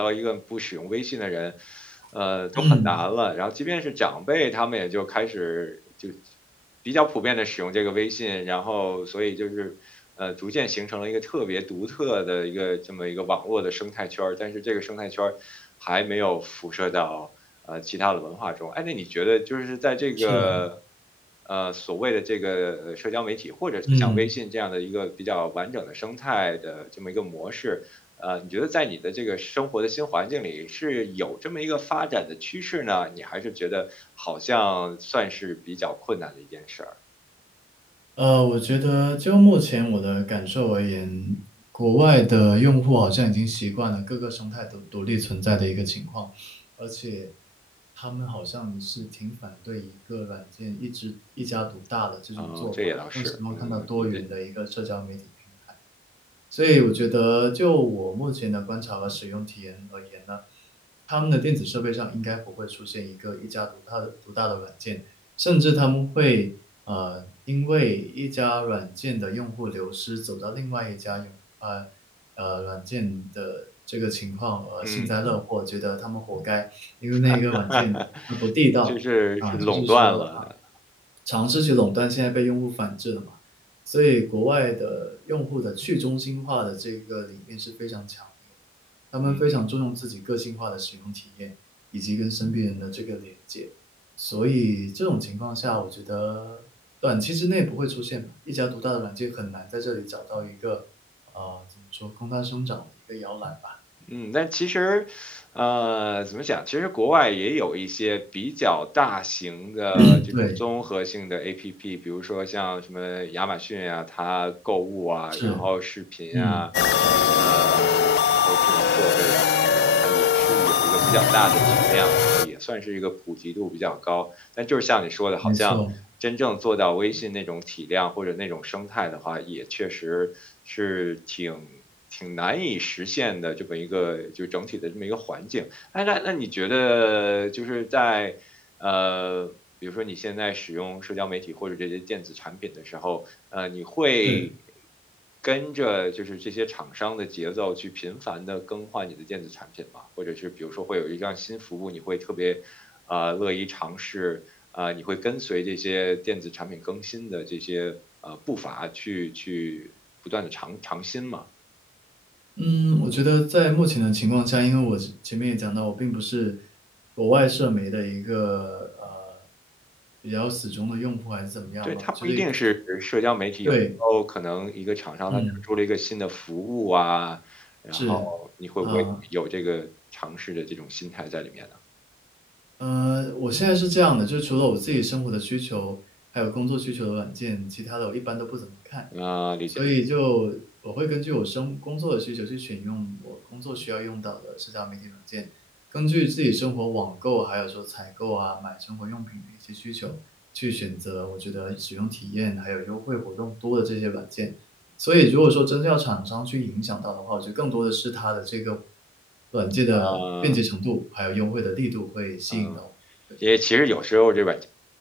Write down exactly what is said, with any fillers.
到一个不使用微信的人，呃，都很嗯。难了。然后即便是长辈，他们也就开始就比较普遍地使用这个微信，然后所以就是，呃，逐渐形成了一个特别独特的一个这么一个网络的生态圈儿，但是这个生态圈儿还没有辐射到，呃，其他的文化中。哎，那你觉得就是在这是。个，呃，所谓的这个社交媒体，或者是像微嗯。信这样的一个比较完整的生态的这么一个模式，呃，你觉得在你的这个生活的新环境里是有这么一个发展的趋势呢？你还是觉得好像算是比较困难的一件事儿？呃，我觉得就目前我的感受而言，国外的用户好像已经习惯了各个生态都独立存在的一个情况，而且他们好像是挺反对一个软件一直一家独大的这种哦，这也做法，更希倒是，望看到嗯，对。多元的一个社交媒体平台。所以我觉得就我目前的观察和使用体验而言呢，他们的电子设备上应该不会出现一个一家独大的独大的软件，甚至他们会，呃，因为一家软件的用户流失，走到另外一家用呃，呃，软件的这个情况而幸嗯。灾乐祸，觉得他们活该，因为那个软件它不地就道，啊，是是垄就是说，啊，断了。尝试去垄断现在被用户反制了嘛。所以国外的用户的去中心化的这个理念是非常强烈的，他们非嗯。常注重自己个性化的使用体验，以及跟身边人的这个连接。所以这种情况下，我觉得短期之内不会出现一家独大的软件很难在这里找到一个，呃，怎么说，供它生长的一个摇篮吧。嗯，但其实，呃，怎么讲，其实国外也有一些比较大型的这种对。综合性的 APP，比如说像什么亚马逊啊，它购物啊，然是，后视频啊，嗯。呃，然后这种设备啊什么的，它也是有一个比较大的体量，然后也算是一个普及度比较高。但就是像你说的，好像没错。真正做到微信那种体量或者那种生态的话，也确实是挺挺难以实现的这么一个就整体的这么一个环境。哎，那那你觉得就是在，呃，比如说你现在使用社交媒体或者这些电子产品的时候，呃，你是。会跟着就是这些厂商的节奏去频繁地更换你的电子产品吗？或者是比如说会有一项新服务，你会特别，呃，乐意尝试，呃，你会跟随这些电子产品更新的这些，呃，步伐去去不断地尝尝新吗？嗯，我觉得在目前的情况下，因为我前前面也讲到，我并不是国外社媒的一个，呃，比较死忠的用户还是怎么样对，它吧，所以不一定是社交媒体，有时对。候可能一个厂商它推嗯。出了一个新的服务啊，然是，后你会不会呃。有这个尝试的这种心态在里面呢？呃，我现在是这样的，就是除了我自己生活的需求，还有工作需求的软件，其他的我一般都不怎么看。啊，理解。所以就我会根据我生工作的需求去选用我工作需要用到的社交媒体软件，根据自己生活网购，还有说采购啊，买生活用品的一些需求，去选择我觉得使用体验还有优惠活动多的这些软件。所以如果说真正要厂商去影响到的话，我觉得更多的是它的这个软件的便捷啊。程度，还有优惠的力度会吸引到嗯，我，对。也其实有时候这软件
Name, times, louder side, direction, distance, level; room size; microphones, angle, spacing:
voice 1, 0.0-6.1 6.8-17.3 17.7-20.8 21.5-36.9 52.4-54.2 74.8-75.1 77.3-78.5 78.9-80.4 89.2-89.4 104.1-110.2 110.6-116.7 117.4-125.8 126.2-131.8 132.1-138.3 138.8-139.5 139.8-144.5 145.4-154.4 154.7-157.9 158.2-159.9 160.2-161.5 171.8-179.0 179.3-179.9 180.1-181.7 189.1-189.8 209.9-210.5 212.5-212.8 213.4-214.7, left 1 dB, 5° left, 0.8 m, -27 dB
voice 2, 2.5-2.9 20.2-20.6 23.9-24.3 38.2-41.4 41.7-47.3 48.0-51.1 51.4-52.8 53.1-55.2 56.5-60.4 61.1-65.0 65.4-66.5 66.9-71.3 71.6-71.8 72.4-78.0 78.3-78.9 79.4-80.2 81.3-83.4 83.9-88.3 89.1-91.5 91.9-93.7 94.2-96.6 97.0-100.8 101.3-101.6 102.0-103.8 109.9-110.6 115.3-115.6 116.3-116.6 125.4-125.9 144.2-144.4 162.6-166.6 167.2-169.4 170.2-172.4 173.6-173.9 175.3-175.6 177.9-178.2 178.8-179.2 182.8-185.9 186.3-189.0 189.7-195.4 195.9-200.1 200.5-204.5 205.0-208.8 209.5-212.9, right 1 dB, 40° right, 2.4 m, -24 dB
sound 1, 116.7-122.5, left 7 dB, 60° left, 0.3 m, -19 dB
10.0 x 7.2 x 2.3 m
head